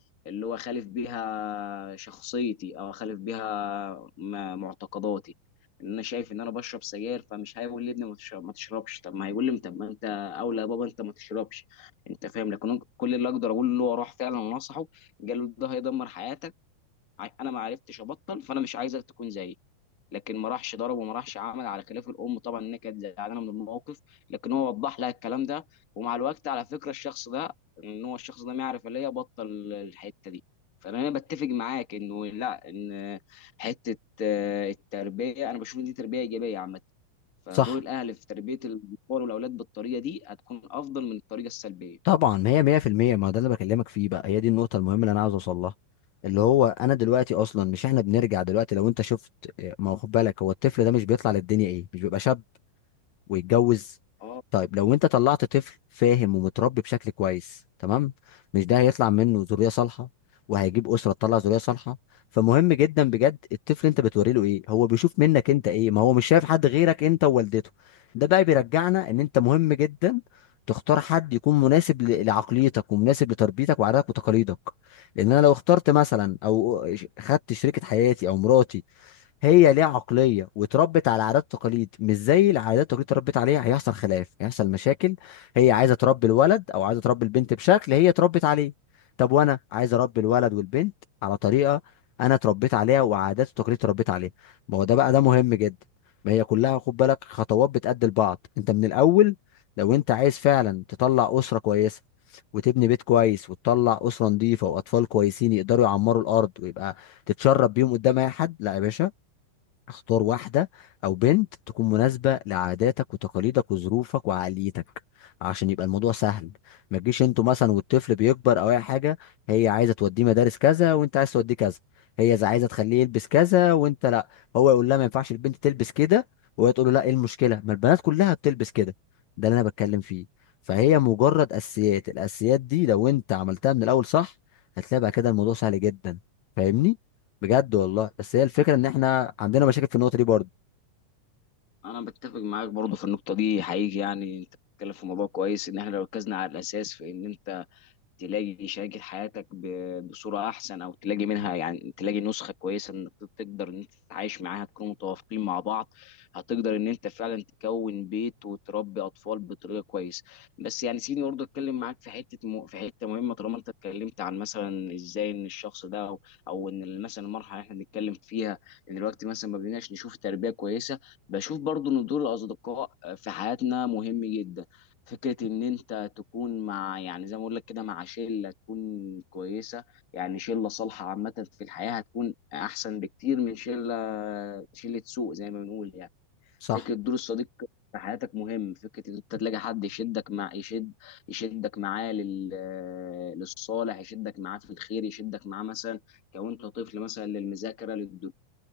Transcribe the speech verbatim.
اللي هو خالف بيها شخصيتي او خالف بيها م- معتقداتي. ان انا شايف ان انا بشرب سجاير، فمش هيقول لابني ما تشرب ما تشربش. طب ما هيقول لي طب ما انت اولى يا بابا انت ما تشربش. انت فاهم؟ لكن كل اللي اقدر اقول له هو راح فعلا ونصحه، قال له ده هيدمر حياتك. ع- انا ما عرفتش ابطل، فانا مش عايزك تكون زيي. لكن ما راحش ضرب وما راحش عمل، على خلاف الام طبعا ان هي كانت زعلانه من الموقف. لكن هو وضح لها الكلام ده. ومع الوقت على فكره الشخص ده، ان هو الشخص ده ما يعرف اللي هي بطل الحته دي. فانا بتفق معاك انه لا، ان حته آه، التربيه انا بشوف إن دي تربيه ايجابيه عامه. فدور صح. الاهل في تربيه الاطفال والاولاد بالطريقه دي هتكون افضل من الطريقه السلبيه. طبعا ما هي مية في المية، ما ده اللي بكلمك فيه بقى، هي دي النقطة المهمة اللي أنا عاوز أوصل لها. اللي هو أنا دلوقتي أصلا مش إحنا بنرجع دلوقتي، لو أنت شفت، ما هو خد بالك، هو الطفل ده مش بيطلع للدنيا إيه، مش بيبقى شاب ويتجوز. اه. طيب لو أنت طلعت طفل فاهم ومتربي بشكل كويس تمام، مش ده هيطلع منه ذرية صالحة، وهيجيب أسرة تطلع ذرية صالحة. فمهم جدا بجد الطفل أنت بتوري له إيه، هو بيشوف منك أنت إيه، ما هو مش شايف حد غيرك أنت ووالدته. ده بقى بيرجعنا إن أنت مهم جدا تختار حد يكون مناسب ل- لعقليتك ومناسب لتربيتك وعاداتك وتقاليدك. لان انا لو اخترت مثلا او ش- خدت شريكة حياتي او مراتي هي ليها عقلية واتربت على عادات وتقاليد مش زي العادات والتقاليد اللي اتربت عليها، هيحصل خلاف، هيحصل مشاكل. هي عايزة تربي الولد او عايزة تربي البنت بشكل هي اتربت عليه، طب وانا عايز اربي الولد والبنت على طريقة انا اتربيت عليها وعادات وتقاليد اتربيت عليها. ما هو ده بقى ده مهم جدا. ما هي كلها خد بالك خطوات بتأدي لبعض. انت من الاول لو انت عايز فعلا تطلع اسرة كويسة وتبني بيت كويس وتطلع اسرة نظيفة واطفال كويسين يقدروا يعمروا الارض ويبقى تتشرب بيهم قدام اي حد، لا يا باشا، اختار واحدة أو بنت تكون مناسبة لعاداتك وتقاليدك وظروفك وعقليتك عشان يبقى الموضوع سهل. ما تجيش انتوا مثلا والطفل بيكبر أو أي حاجة، هي عايزة توديه مدارس كذا وأنت عايز توديه كذا، هي إذا عايزة تخليه يلبس كذا وأنت لا، هو يقول لها ما ينفعش البنت تلبس كده وهي تقول له لا، إيه المشكلة، ما البنات كلها بتلبس كده. ده اللي أنا بتكلم فيه. فهي مجرد أساسيات، الأساسيات دي لو أنت عملتها من الأول صح هتلاقي بقى كده الموضوع سهل جدا. فاهمني؟ بجد والله. بس هي الفكره ان احنا عندنا مشاكل في النقطه دي برضه. انا بتفق معاك برضو في النقطه دي حقيقي. يعني انت بتتكلم في موضوع كويس، ان احنا لو ركزنا على الاساس في ان انت تلاقي شريكة حياتك ب- بصورة أحسن، أو تلاقي منها يعني تلاقي نسخة كويسة إنك تقدر إن أنت تتعايش معاها، تكونوا متوافقين مع بعض. هتقدر إن أنت فعلا تكون بيت وتربي أطفال بطريقة كويسة. بس يعني سيبني برضه أتكلم معاك في حتة م... في حتة مهمة. طالما أنت اتكلمت عن مثلا إزاي إن الشخص ده أو, أو إن مثلا المرحلة اللي إحنا بنتكلم فيها إن الوقت مثلا ما بقيناش نشوف تربية كويسة. بشوف برضه إن دور الأصدقاء في حياتنا مهم جدا. فكرة إن أنت تكون مع يعني زي ما أقول لك كده مع شلة تكون كويسة. يعني شلة صالحة عامة في الحياة هتكون أحسن بكتير من شلة شلة سوء زي ما بنقول يعني. صح. فكرة دور الصديق في حياتك مهم. فكرة إن أنت تلاقي حد يشدك مع يشد يشدك معاه لل... للصالح، يشدك معاه في الخير، يشدك معاه مثلا لو أنت طفل مثلا للمذاكرة،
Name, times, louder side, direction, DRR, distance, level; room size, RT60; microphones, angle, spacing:
voice 1, 0.2-5.3 5.8-16.5 17.2-19.5 20.1-24.0 24.3-25.6 26.0-30.4 30.8-36.8 37.5-42.0 54.2-54.4 141.8-144.5 144.8-147.9 148.2-179.8 180.1-186.1 186.7-187.5 187.9-196.0 196.3-198.3, left 8 dB, 45° left, 1.1 m, -32 dB
voice 2, 42.1-45.7 46.2-49.2 49.6-52.4 53.3-53.9 54.5-58.1 58.5-60.1 60.5-62.0 62.4-63.4 63.7-67.6 68.2-70.2 70.7-74.6 74.9-78.8 79.4-88.7 89.2-90.9 91.2-91.8 92.2-94.3 94.7-95.8 96.2-99.4 99.8-102.0 102.5-109.1 109.9-110.7 111.0-111.5 111.8-112.9 113.2-114.8 115.4-116.5 116.9-121.8 122.2-124.3 124.5-126.2 126.6-128.9 129.4-130.2 130.7-134.3 134.8-136.2 136.6-137.0 137.4-140.5 186.6-186.8, left 13 dB, 75° left, 1.8 m, -22 dB
open air
omnidirectional pair, 3.7 m